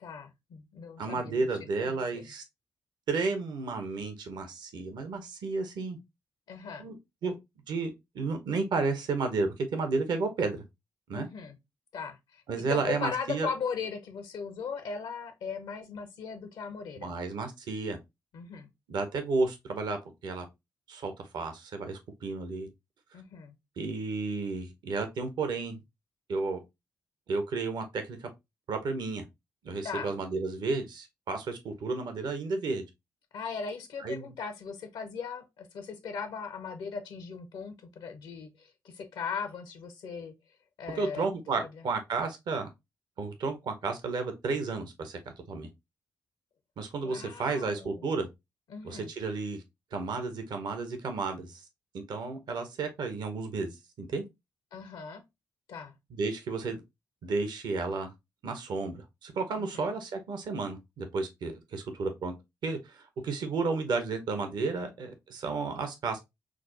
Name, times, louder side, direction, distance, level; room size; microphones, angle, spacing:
voice 1, 0.0-2.2 6.5-6.9 11.1-11.6 11.9-12.4 12.7-17.1 18.3-18.7 23.1-23.5 29.8-30.1 33.3-40.3 40.8-41.8 47.0-48.1 48.7-49.1 54.7-55.2 55.7-55.9 59.6-59.9, left 5 dB, 80° left, 0.8 m, -38 dB
voice 2, 1.0-2.4 3.1-6.0 6.8-7.3 7.7-10.6 11.1-11.3 12.5-13.5 17.0-18.0 18.9-20.4 20.9-22.7 23.8-25.8 26.3-26.6 27.3-28.3 28.7-29.3 29.6-32.8 34.0-34.3 41.0-42.7 43.2-45.2 45.5-45.7 46.8-48.3 48.8-49.6 49.9-51.6 51.9-53.7 54.0-54.2 56.1-56.8 57.2-58.1 58.4-62.3 62.6-66.2, right 4 dB, 70° right, 0.8 m, -32 dB
4.9 x 2.0 x 2.6 m
supercardioid pair, 45°, 8 cm